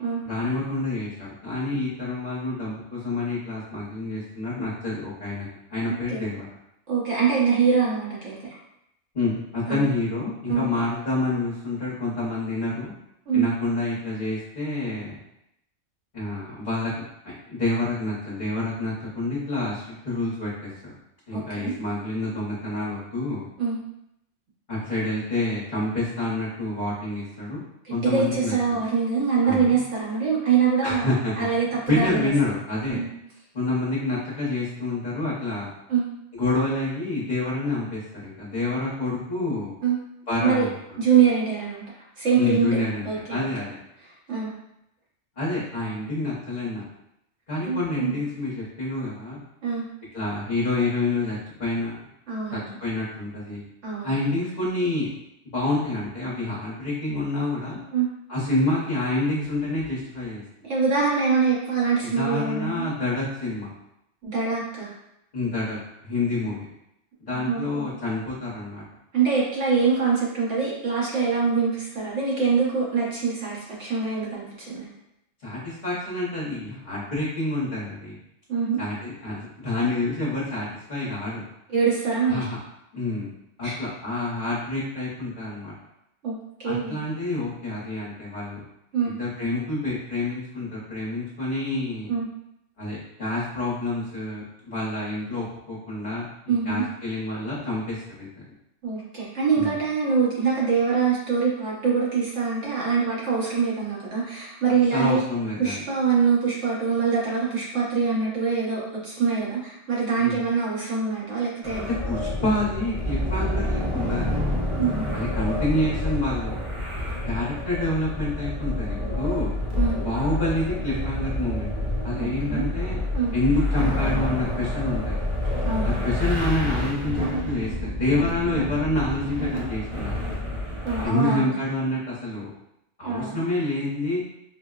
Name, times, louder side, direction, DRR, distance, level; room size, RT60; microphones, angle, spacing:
voice 1, 0.2-6.5 9.1-12.9 13.3-15.2 16.1-16.9 17.2-20.9 21.3-23.4 24.7-27.6 27.9-28.8 29.4-29.8 30.8-31.3 31.9-33.0 33.5-35.7 36.3-39.7 40.3-41.0 42.3-43.8 45.4-46.8 47.5-49.4 50.1-51.9 52.5-53.6 54.0-55.1 55.4-57.8 58.3-60.4 62.0-63.7 65.3-65.8 66.0-66.6 67.3-68.8 75.4-78.2 78.8-81.4 82.3-82.6 82.9-83.3 83.6-85.7 86.6-88.6 89.0-92.1 92.8-98.3 99.5-99.8 104.9-105.8 110.2-110.4 111.7-114.5 115.1-116.6 117.2-119.5 120.0-121.7 122.0-123.0 123.3-125.2 125.8-130.4 131.0-132.5 133.0-134.2, left 2 dB, 45° left, -9 dB, 0.9 m, -28 dB
voice 2, 6.9-8.6 9.7-9.9 10.5-10.7 13.3-13.5 21.3-21.8 23.6-23.8 27.8-31.1 31.4-32.3 32.9-33.1 35.9-36.0 39.8-40.0 40.4-40.6 41.0-41.8 42.2-42.7 43.0-43.5 44.0-44.5 47.6-48.2 49.6-49.8 52.3-52.8 53.8-54.2 57.9-58.1 60.6-62.9 64.2-64.9 67.3-67.9 69.1-74.9 78.5-78.8 81.7-82.4 83.6-83.7 86.2-87.0 88.9-89.1 92.1-92.3 96.5-96.8 98.8-105.2 105.6-111.8 114.8-115.0 119.8-120.0 122.2-122.7 123.1-123.3 125.6-126.1 130.8-131.6 133.0-133.4, right 5 dB, 75° right, -6 dB, 1.4 m, -24 dB
sound 1, 111.6-131.1, left 1 dB, 40° right, 0.5 m, -28 dB
4.3 x 2.0 x 2.3 m, 0.81 s
omnidirectional pair, 1.2 m